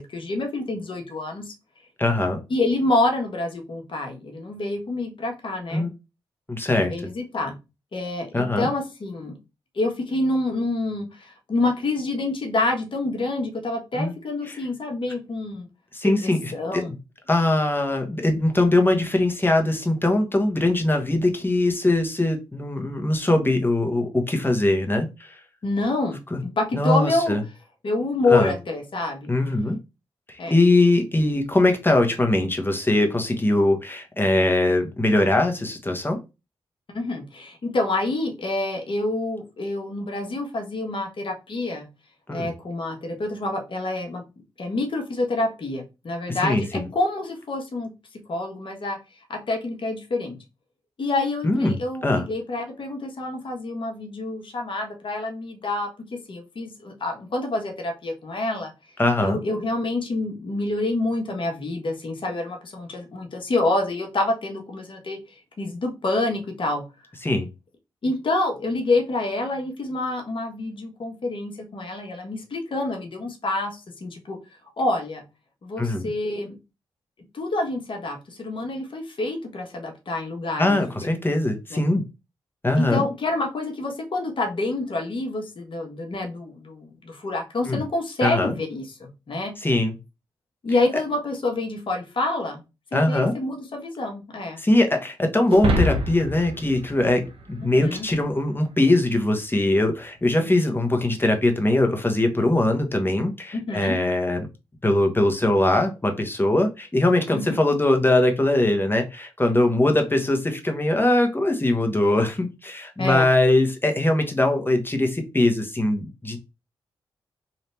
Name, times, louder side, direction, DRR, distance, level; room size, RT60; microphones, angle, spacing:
voice 1, 0.1-1.5 2.5-5.9 6.7-7.6 7.9-9.3 9.7-15.7 16.2-16.9 25.6-26.2 26.6-27.4 27.8-29.6 30.4-30.5 36.9-41.9 42.3-44.2 44.6-47.9 48.3-49.0 49.3-50.4 51.0-55.9 56.3-58.7 59.2-66.8 68.0-74.4 74.8-75.2 75.6-76.6 77.3-80.8 81.7-81.8 82.8-89.5 90.6-92.6 92.9-94.6 97.6-98.1 100.5-100.6 103.7-104.0 107.3-107.4 113.0-113.3, left 2 dB, 55° left, 3 dB, 1.3 m, -27 dB
voice 2, 2.0-2.4 5.7-5.9 6.5-6.9 8.3-8.7 13.9-14.1 14.5-14.6 15.9-16.8 17.3-25.3 26.3-26.4 26.7-27.4 28.3-28.5 29.3-29.8 30.3-36.2 42.3-42.5 46.3-46.8 51.4-51.8 52.0-52.3 59.0-59.4 67.2-67.5 75.8-76.1 80.6-82.0 82.6-83.0 87.7-87.8 88.2-88.6 89.6-89.9 92.9-93.3 94.6-104.5 104.8-116.4, left 2 dB, 20° left, 4 dB, 1.2 m, -21 dB
sound 1, 95.5-98.0, equal, 70° right, 1.0 m, -26 dB
3.3 x 2.8 x 4.4 m, 0.27 s
supercardioid pair, 45°, 10 cm